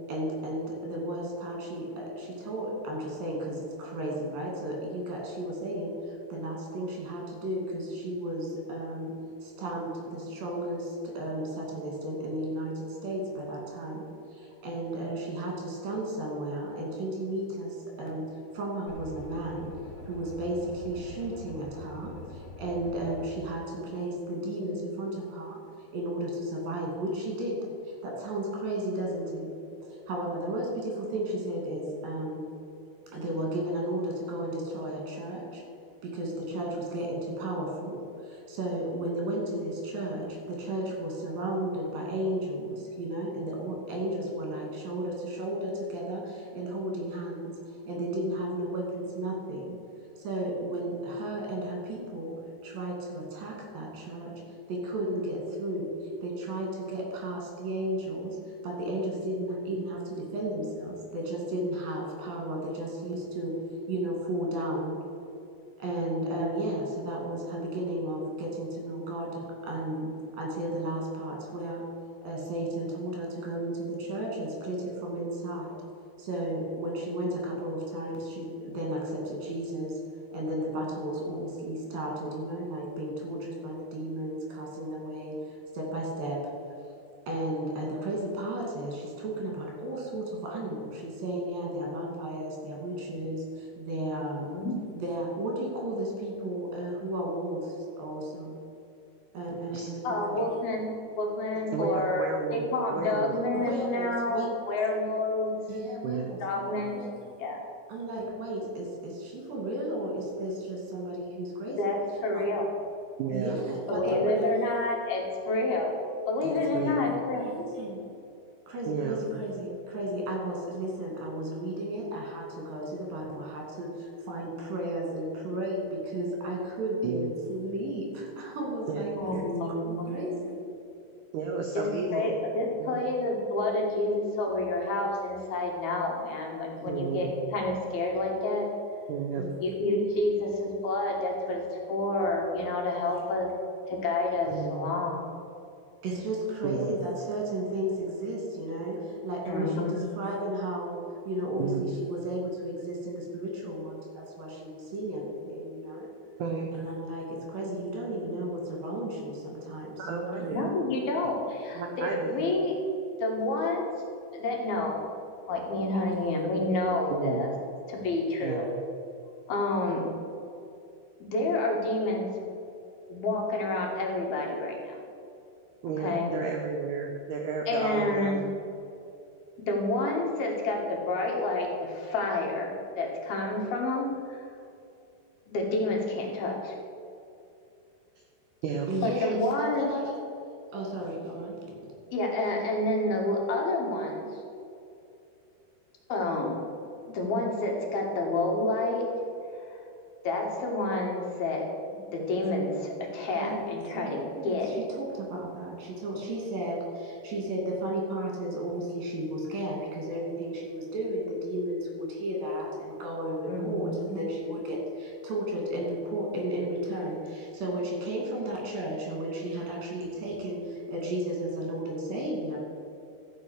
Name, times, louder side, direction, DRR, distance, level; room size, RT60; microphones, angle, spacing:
voice 1, 0.1-9.1 9.4-14.0 14.3-18.2 18.5-19.7 20.1-25.6 25.9-27.6 27.8-29.5 29.8-32.4 33.1-35.6 36.0-38.0 38.2-47.5 47.9-49.8 50.2-52.3 52.6-54.3 54.7-55.9 56.2-63.5 63.9-65.0 65.8-70.1 70.4-71.8 72.2-75.8 76.2-79.9 80.3-86.4 87.3-94.5 94.9-98.5 99.3-100.4 103.5-104.5 105.7-107.1 107.9-111.8 112.3-112.4 113.3-114.6 116.4-116.6 117.3-118.0 118.7-129.5 129.8-130.6 136.8-136.9 137.2-137.3 139.4-140.0 143.0-143.2 146.0-151.0 151.3-156.1 156.7-160.5 165.9-166.0 188.9-190.1 190.7-191.6 191.8-191.9 203.4-203.6 203.9-222.6, right 1 dB, 60° right, -1 dB, 4.0 m, -34 dB
sound 1, 18.9-23.2, left 1 dB, 30° left, 2.6 m, -44 dB
voice 2, 100.0-100.9 101.2-105.6 106.4-107.0 107.4-107.6 111.8-112.7 113.9-115.9 116.3-117.5 129.2-130.1 131.7-138.7 139.6-141.6 141.9-143.5 143.9-145.2 149.5-150.0 160.5-162.8 163.2-163.9 164.3-165.1 165.5-167.5 167.9-168.7 169.5-170.0 171.3-172.3 173.1-175.0 176.0-176.3 177.7-178.4 179.7-184.1 185.5-186.7 189.0-189.9 192.1-194.2 196.1-196.6 197.1-199.0 200.2-201.7 202.1-204.7 213.5-214.1, left 2 dB, 70° left, 0 dB, 3.3 m, -29 dB
voice 3, 101.7-103.4 106.0-106.3 113.2-113.8 114.1-114.2 116.7-117.1 118.9-119.2 127.0-127.3 128.9-129.4 131.3-132.3 132.8-133.0 136.9-137.3 139.1-139.5 144.5-144.9 146.6-146.9 151.6-151.8 156.4-156.7 160.0-160.7 161.7-162.4 167.1-167.5 168.4-168.7 175.8-178.5 188.6-188.9, right 5 dB, 80° right, 1 dB, 1.8 m, -32 dB
14.0 x 6.1 x 6.5 m, 2.7 s
omnidirectional pair, 4.6 m